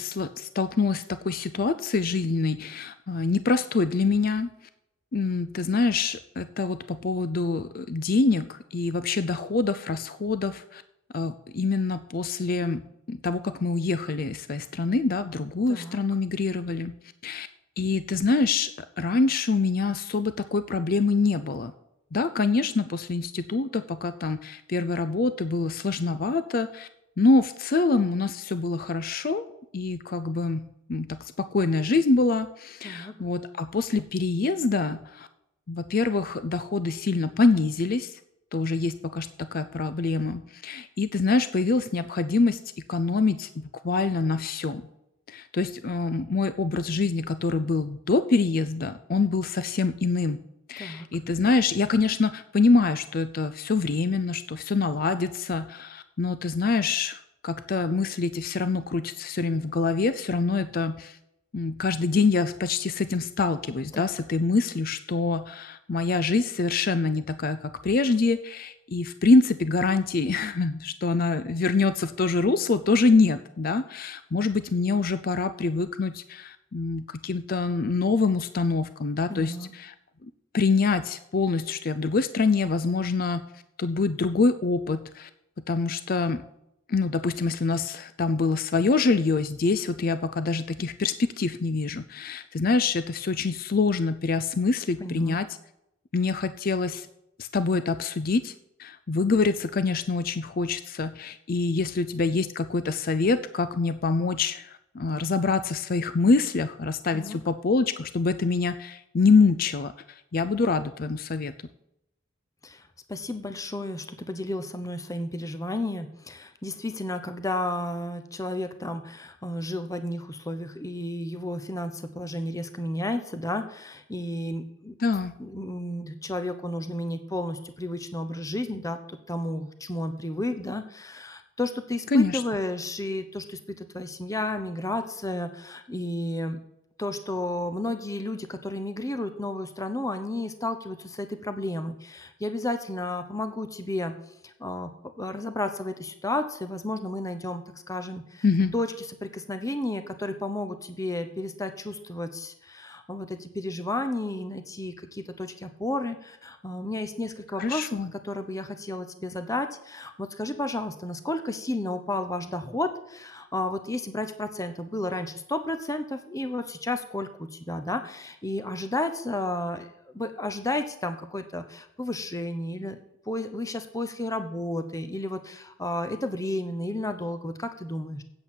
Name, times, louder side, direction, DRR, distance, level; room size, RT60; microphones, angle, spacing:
voice 1, 0.0-4.5 5.1-10.8 11.1-16.9 17.2-17.5 17.8-18.7 19.0-21.7 22.1-26.9 27.2-29.5 29.7-35.3 35.7-38.2 38.5-42.6 42.9-44.9 45.3-50.4 50.7-61.2 61.5-79.9 80.5-83.4 83.8-85.3 85.7-86.4 86.9-95.5 96.1-97.1 97.4-98.5 98.8-111.5 125.0-125.3 132.1-132.4 148.4-148.7 157.6-158.1, left 4 dB, 45° left, 12 dB, 0.5 m, -25 dB
voice 2, 15.7-16.0 32.8-33.1 50.8-51.1 63.9-64.1 79.3-79.7 95.0-95.4 107.1-107.4 112.6-112.8 113.1-124.9 125.4-136.6 137.0-144.2 144.4-144.9 145.2-148.4 148.7-148.9 149.2-169.9 170.1-173.0 173.3-178.2, left 1 dB, 15° left, 8 dB, 0.8 m, -32 dB
8.8 x 7.9 x 6.2 m, 0.81 s
head